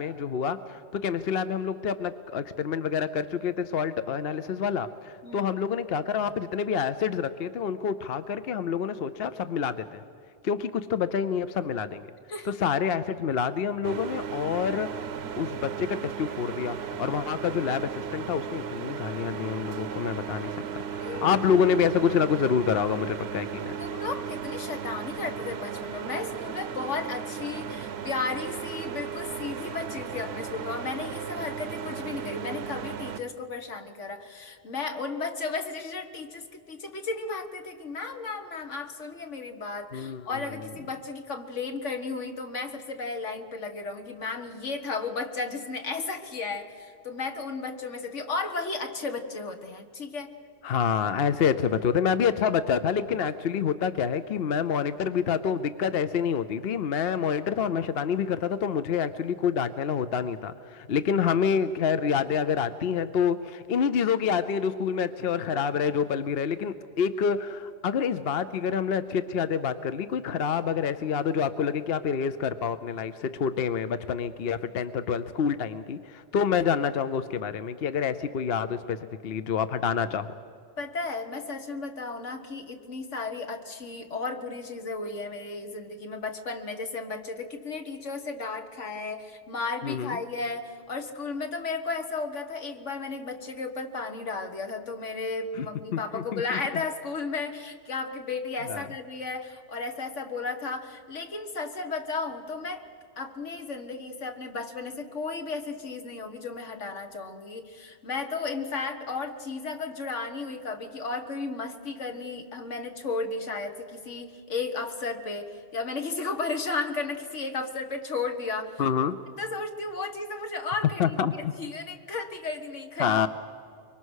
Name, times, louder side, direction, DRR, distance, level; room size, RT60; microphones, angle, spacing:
voice 1, 0.0-10.0 10.4-12.1 12.4-15.0 15.4-20.6 20.9-23.7 39.9-40.3 50.6-80.3 89.8-90.2 95.5-95.7 95.9-96.6 98.7-98.9 118.8-119.2 121.0-121.5 123.0-123.3, left 7 dB, 60° left, 12 dB, 0.9 m, -27 dB
voice 2, 5.2-5.5 12.3-12.6 21.0-21.3 23.8-50.3 80.8-102.8 103.2-118.8 119.4-123.2, left 4 dB, 80° left, 6 dB, 1.8 m, -34 dB
sound 1, 13.8-33.2, right 8 dB, 65° right, 1.0 m, -36 dB
24.5 x 23.5 x 6.4 m, 2.3 s
omnidirectional pair, 1.2 m